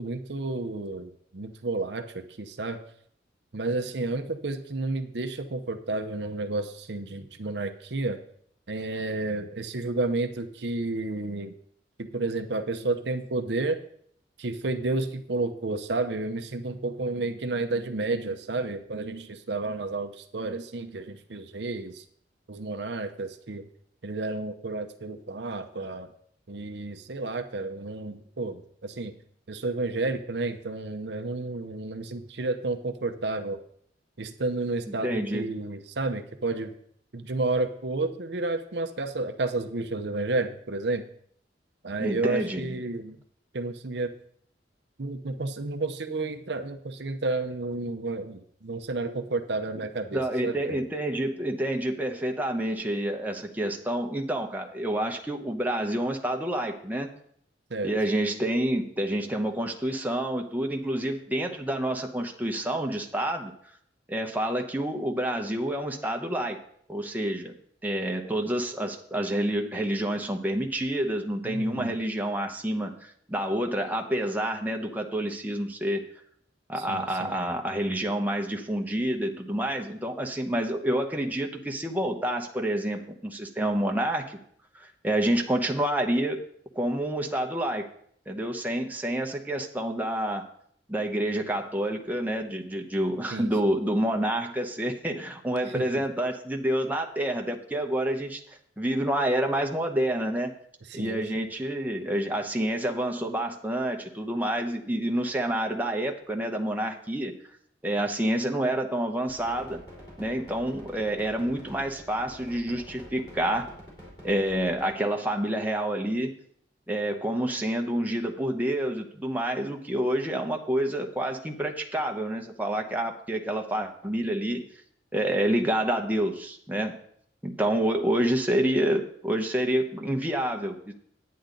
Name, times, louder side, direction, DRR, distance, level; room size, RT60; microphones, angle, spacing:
voice 1, 0.0-2.8 3.5-8.2 8.7-11.6 12.0-13.8 14.4-22.0 22.5-23.7 24.0-26.1 26.5-29.1 29.5-33.6 34.2-36.7 37.1-41.1 41.8-43.2 43.5-44.1 45.0-50.8 57.7-57.9 71.4-72.0 76.8-77.4 93.3-93.5 95.7-96.0 100.9-101.2, right 2 dB, 65° right, 7 dB, 0.8 m, -31 dB
voice 2, 34.9-35.5 42.0-42.8 50.1-57.1 57.8-63.5 64.1-66.6 66.9-67.5 67.8-76.0 76.7-84.4 84.7-86.4 86.7-87.9 88.3-90.5 90.9-100.5 100.9-107.4 107.8-109.8 110.2-113.7 114.2-116.3 116.9-124.6 125.1-127.0 127.4-130.9, right 1 dB, 10° right, 2 dB, 0.9 m, -28 dB
sound 1, 109.3-114.9, equal, 25° left, 3.9 m, -46 dB
10.0 x 9.5 x 3.9 m, 0.65 s
head